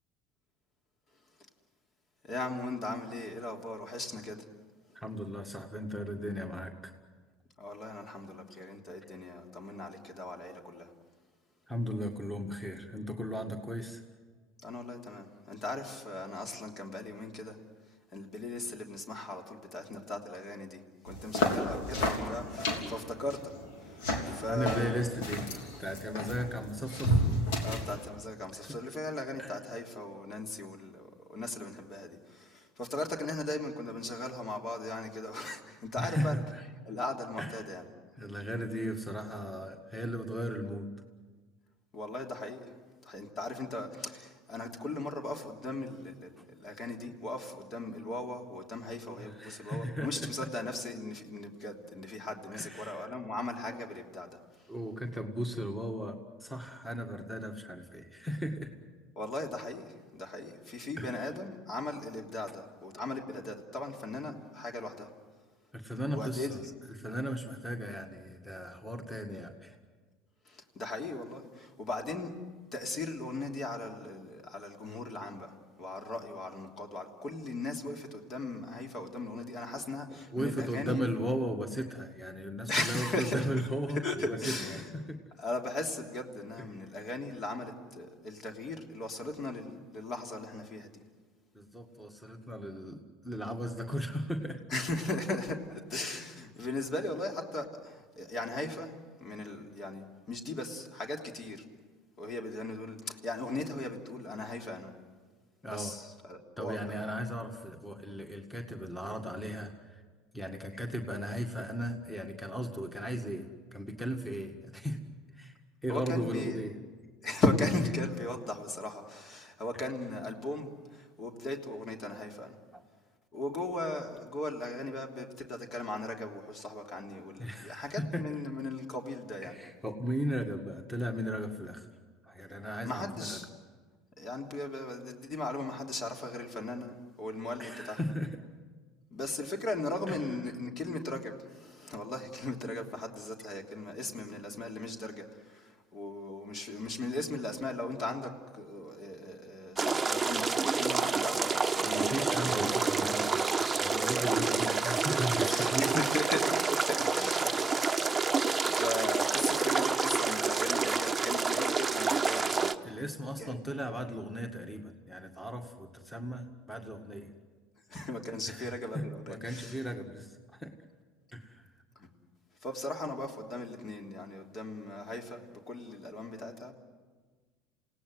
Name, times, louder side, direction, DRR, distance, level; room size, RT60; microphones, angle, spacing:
voice 1, 2.2-4.4 7.6-10.9 14.6-17.6 18.1-23.5 23.8-25.0 25.7-25.8 27.6-36.4 36.8-37.9 41.9-42.6 43.0-54.7 59.2-65.1 66.1-66.6 70.4-72.3 72.7-81.0 82.7-83.5 84.0-84.9 85.4-91.0 94.7-98.9 99.2-101.6 102.2-104.9 105.6-107.0 115.9-116.6 117.2-122.5 123.3-129.6 132.8-133.5 134.2-138.0 139.1-152.7 154.2-155.1 155.5-156.4 156.8-157.9 158.6-162.8 163.4-163.6 167.9-169.8 171.9-172.1 172.6-176.7, left 2 dB, 40° left, 3 dB, 3.2 m, -38 dB
voice 2, 4.9-6.9 11.7-14.0 24.2-25.5 25.8-27.2 28.5-28.8 29.4-29.5 36.0-36.6 37.4-37.6 38.2-40.9 49.2-50.5 52.5-53.1 53.7-53.8 54.7-58.7 61.0-61.1 65.7-66.6 67.0-69.8 80.3-85.2 91.5-94.6 105.6-105.9 106.6-110.0 110.3-115.0 115.4-115.5 115.8-116.8 122.7-122.8 127.4-128.4 129.4-131.9 132.2-133.4 137.6-138.3 140.1-140.2 151.8-156.1 157.9-158.3 162.8-167.3 168.5-170.7 171.3-171.7, equal, 5° left, 4 dB, 2.0 m, -36 dB
sound 1, 21.1-28.0, left 1 dB, 75° left, 3.4 m, -32 dB
sound 2, 149.8-162.7, right 4 dB, 20° right, 1.0 m, -29 dB
28.5 x 17.5 x 7.9 m, 1.4 s
hypercardioid pair, 75°, 0 cm